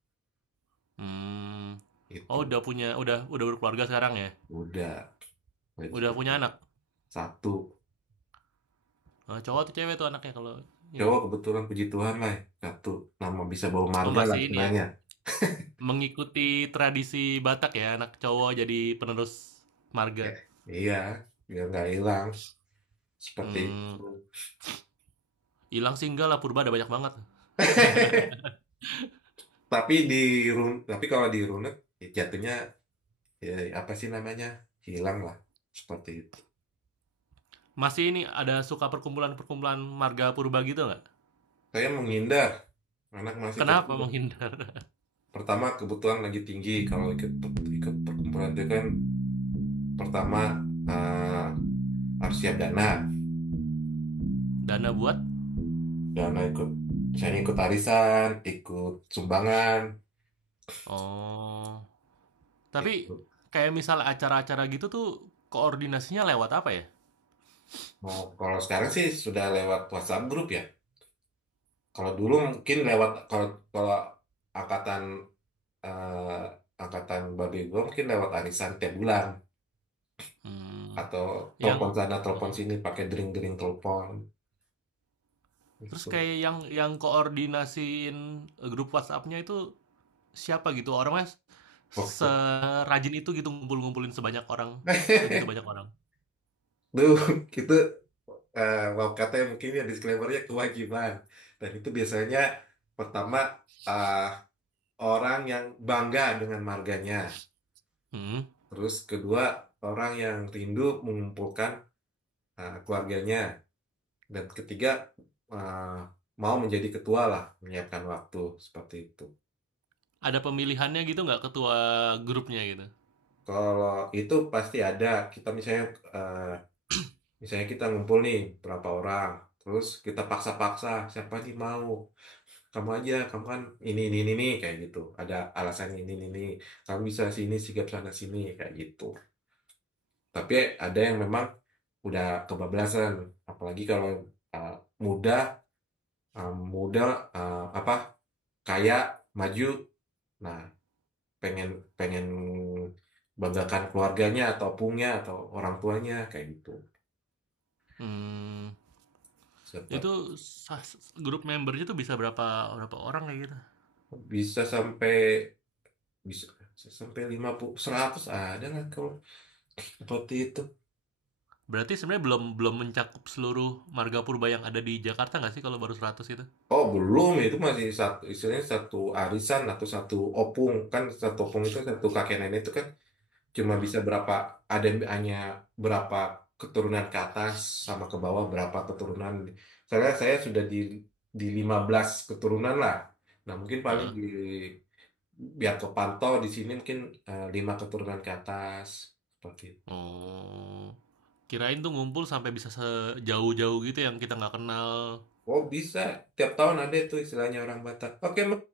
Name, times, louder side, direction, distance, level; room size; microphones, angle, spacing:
voice 1, 1.0-1.8 2.3-4.3 5.9-6.6 9.3-11.1 14.0-14.7 15.8-19.5 19.9-20.4 22.4-22.5 23.4-24.0 24.6-24.8 25.7-27.2 27.8-28.1 28.8-29.1 37.8-41.0 43.6-44.8 54.6-55.2 60.9-61.9 62.7-63.1 63.5-66.9 67.7-68.2 80.4-81.0 81.6-81.9 85.9-89.7 90.4-91.3 91.9-94.8 95.2-95.8 104.0-104.1 107.3-107.4 108.1-108.5 120.2-122.9 126.9-127.1 158.0-158.7 159.9-163.6 171.7-176.5 181.7-181.8 183.8-183.9 187.5-187.9 193.9-194.1 199.9-201.0 201.5-205.2, right 6 dB, 90° right, 0.6 m, -30 dB
voice 2, 2.1-2.5 4.5-5.1 5.8-6.0 7.1-7.7 11.0-14.9 15.3-15.7 20.2-20.3 20.7-21.2 21.5-22.4 23.2-23.7 24.0-24.5 27.6-28.3 29.7-31.7 32.0-32.7 33.4-34.6 34.9-35.4 35.9-36.2 41.7-42.6 43.1-43.7 45.3-47.3 47.8-47.9 48.2-49.0 50.0-50.6 50.9-51.6 52.2-53.1 56.2-56.7 57.1-59.9 60.7-60.9 68.0-70.7 71.9-74.1 74.5-75.2 75.8-79.4 80.2-80.3 81.0-84.2 85.8-86.2 92.0-92.1 94.8-95.5 96.9-98.0 98.3-102.6 103.0-103.6 103.9-104.4 105.0-107.4 108.7-111.8 112.6-113.6 114.3-115.1 115.5-116.1 116.4-119.3 123.5-126.6 127.4-132.4 132.7-139.2 140.3-141.5 142.0-143.3 143.6-144.3 144.5-145.5 146.3-148.1 148.7-149.8 150.4-150.7 151.4-152.9 153.4-156.8 159.7-160.0 164.1-165.5 166.2-166.5 166.9-169.4 169.8-170.7 176.7-182.9 183.5-191.0 191.3-193.1 193.5-194.8 195.4-199.1 199.4-199.7 205.5-208.5, right 1 dB, 5° right, 2.2 m, -29 dB
sound 1, 46.8-57.6, right 2 dB, 40° right, 0.6 m, -31 dB
6.4 x 5.1 x 4.6 m
head